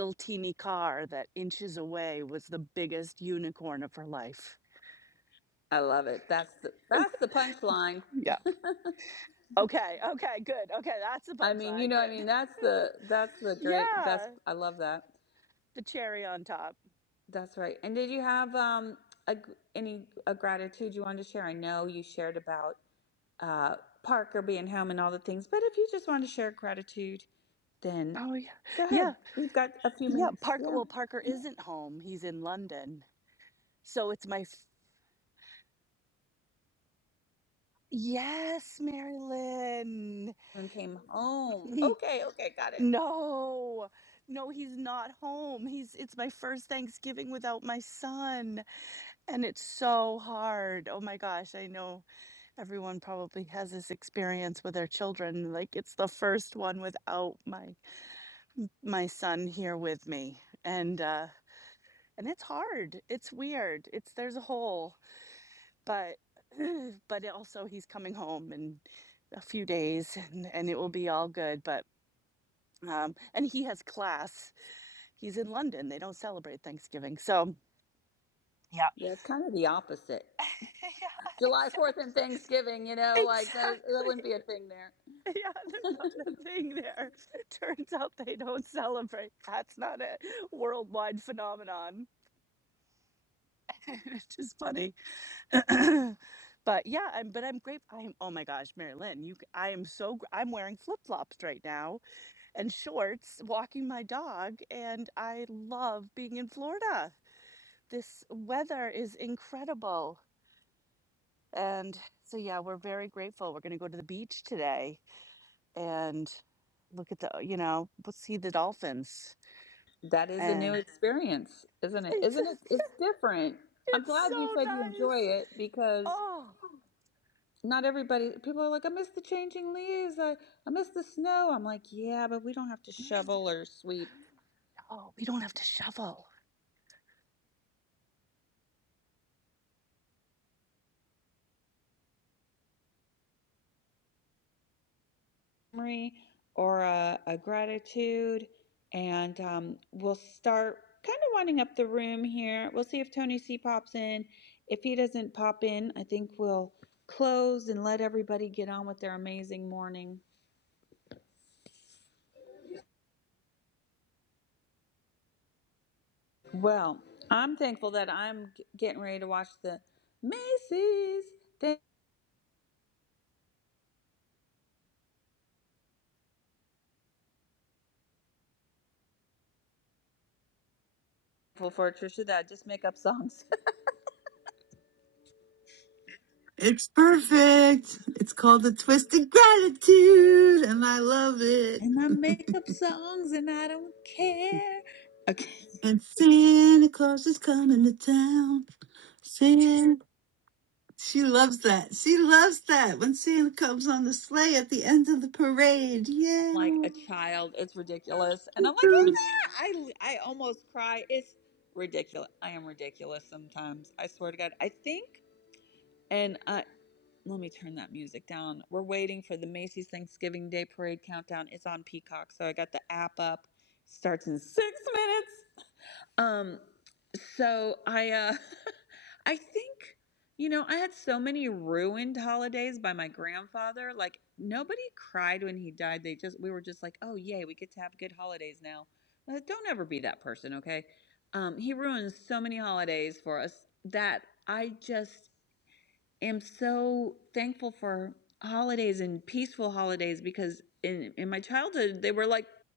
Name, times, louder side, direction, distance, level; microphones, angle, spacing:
voice 1, 0.0-5.1 6.9-7.0 7.3-7.5 8.1-8.4 9.0-9.3 9.6-12.1 12.6-12.9 13.6-14.3 15.7-16.7 28.1-29.6 30.1-33.0 33.4-33.5 33.8-34.6 35.4-35.6 37.9-40.8 41.6-41.9 42.8-66.2 66.5-71.8 72.8-77.6 78.7-79.3 80.4-81.4 82.3-82.4 83.1-84.1 85.3-85.8 86.2-92.1 93.7-110.2 111.5-116.4 116.9-119.8 120.4-120.8 122.1-122.5 122.8-122.9 123.9-124.0 124.3-125.1 126.0-126.5 133.0-133.3 134.0-134.2 134.9-136.3 136.9-137.0, right 1 dB, 10° right, 6.0 m, -36 dB
voice 2, 5.7-8.0 8.5-9.0 11.4-14.2 14.5-15.1 17.3-19.0 19.3-22.8 23.4-27.2 27.8-28.2 28.8-29.1 29.4-30.3 30.6-30.8 31.3-31.4 40.5-42.8 79.0-80.2 81.4-85.2 85.8-86.4 120.0-123.6 123.9-126.1 126.6-126.7 127.6-134.2 145.7-146.2 146.6-148.5 148.9-156.7 157.1-160.2 162.4-162.8 166.4-169.8 170.2-171.8 181.6-184.0 185.7-186.2 190.2-190.4 191.8-196.0 206.5-211.2 211.8-215.1 216.1-216.7 217.3-223.4 224.0-225.4 225.8-226.7 227.1-229.9 230.4-234.1 234.4-238.8 239.3-240.8 241.3-243.6 243.8-245.2 246.2-248.1 248.4-252.6, left 6 dB, 30° left, 2.5 m, -33 dB
voice 3, 186.6-191.8 195.8-198.6 199.2-200.0 201.0-206.9 208.6-209.2, right 9 dB, 35° right, 0.9 m, -21 dB
cardioid pair, 100°, 32 cm